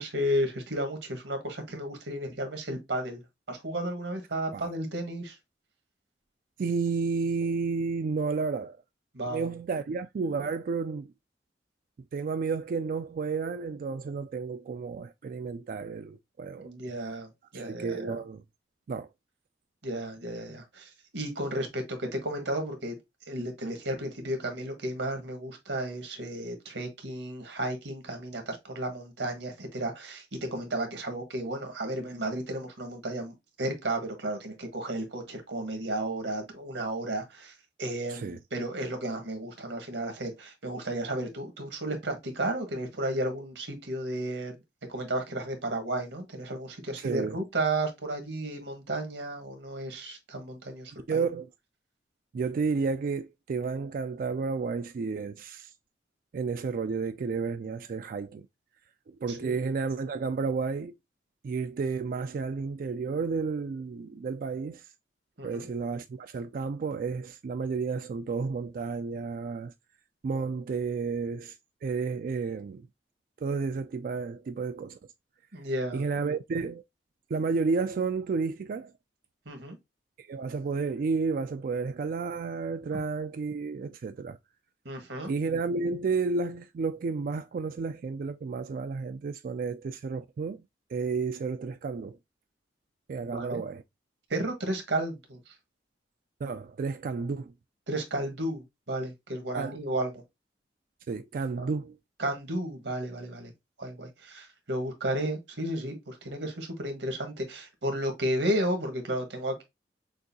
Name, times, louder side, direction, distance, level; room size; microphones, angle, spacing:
voice 1, 0.0-3.2 3.5-5.3 9.1-9.5 16.6-18.2 19.8-23.0 23.3-37.5 37.8-44.5 44.9-51.3 59.3-59.5 65.4-65.7 75.5-76.0 79.4-79.8 84.8-85.3 93.2-93.6 94.3-95.4 97.9-100.1 101.6-101.7 102.2-103.5 103.8-109.6, right 1 dB, 85° right, 1.6 m, -33 dB
voice 2, 6.6-8.8 9.3-11.1 12.1-16.7 17.5-18.4 18.9-19.1 38.1-38.4 47.0-47.4 51.1-51.5 52.3-55.7 56.3-58.5 59.1-60.9 61.4-64.9 65.4-69.7 70.2-71.6 71.8-72.9 73.4-75.0 75.9-76.8 77.3-78.9 80.2-84.4 85.3-90.6 90.9-92.2 93.1-93.8 96.4-97.5 99.5-99.8 101.1-102.0, right 4 dB, 50° right, 0.3 m, -31 dB
6.3 x 2.6 x 2.7 m
head